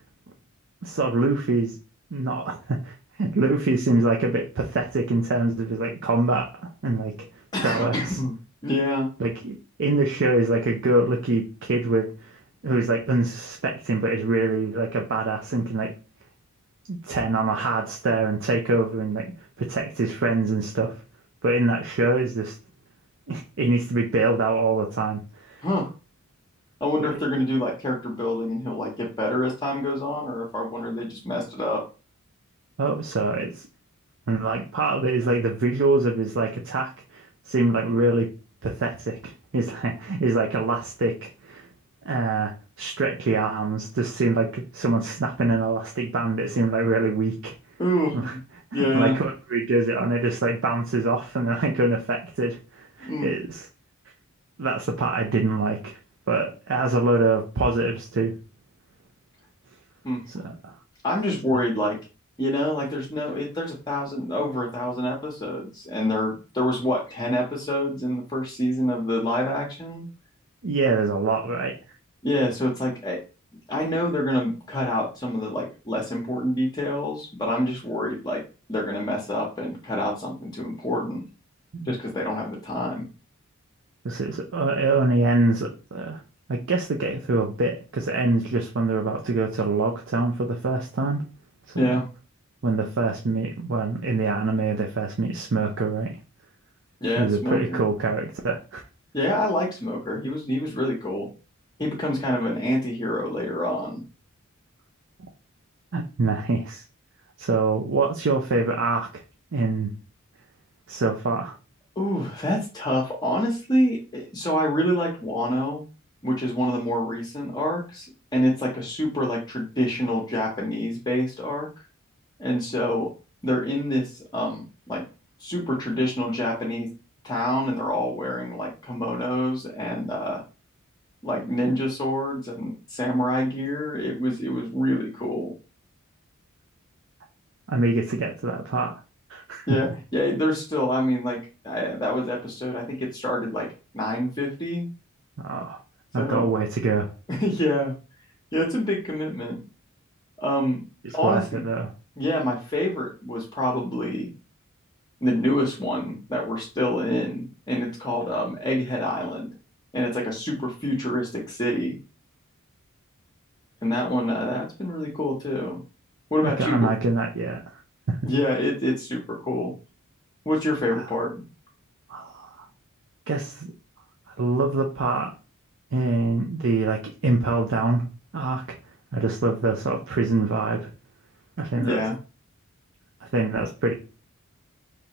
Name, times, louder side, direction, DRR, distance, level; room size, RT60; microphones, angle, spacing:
voice 1, 0.8-1.7 2.1-7.1 7.6-8.2 9.2-12.4 12.6-15.9 16.9-21.0 21.4-22.6 23.3-25.6 27.0-27.1 32.8-33.7 34.3-38.3 38.6-41.7 42.0-47.5 48.1-48.3 48.7-53.7 54.6-56.0 56.3-58.3 60.3-60.7 70.6-71.8 81.7-82.0 84.0-86.2 86.5-91.2 91.7-92.0 92.6-96.1 97.2-98.8 105.9-106.8 107.4-109.2 109.5-109.9 110.9-111.5 137.7-138.9 139.3-139.6 145.4-145.8 146.1-147.1 151.0-151.9 166.4-167.6 168.1-168.2 170.9-171.1 172.1-172.7 173.3-173.7 174.3-175.3 175.9-178.0 178.3-178.6 179.1-180.9 181.6-182.0 183.2-183.9, right 3 dB, 60° right, 2 dB, 0.6 m, -24 dB
voice 2, 7.5-8.3 8.6-9.1 25.6-25.9 26.8-31.8 47.8-48.4 48.7-49.2 53.1-53.3 60.0-60.2 61.0-62.0 62.4-70.1 72.2-73.2 73.7-78.4 78.7-81.2 81.8-83.0 91.7-92.0 97.0-97.8 99.1-101.3 101.8-104.0 112.0-115.8 116.2-118.1 118.3-121.7 122.4-123.1 123.4-125.0 125.4-126.9 127.2-130.4 131.2-135.5 139.7-141.4 141.6-143.7 143.9-144.9 146.2-146.5 147.3-147.9 148.5-149.6 150.4-150.8 151.1-151.6 152.2-154.3 155.2-159.5 159.9-162.0 163.8-165.8 166.3-166.9 168.2-169.7 170.5-171.4 181.8-182.2, left 1 dB, 20° left, -2 dB, 0.9 m, -26 dB
5.3 x 3.2 x 2.9 m, 0.33 s
head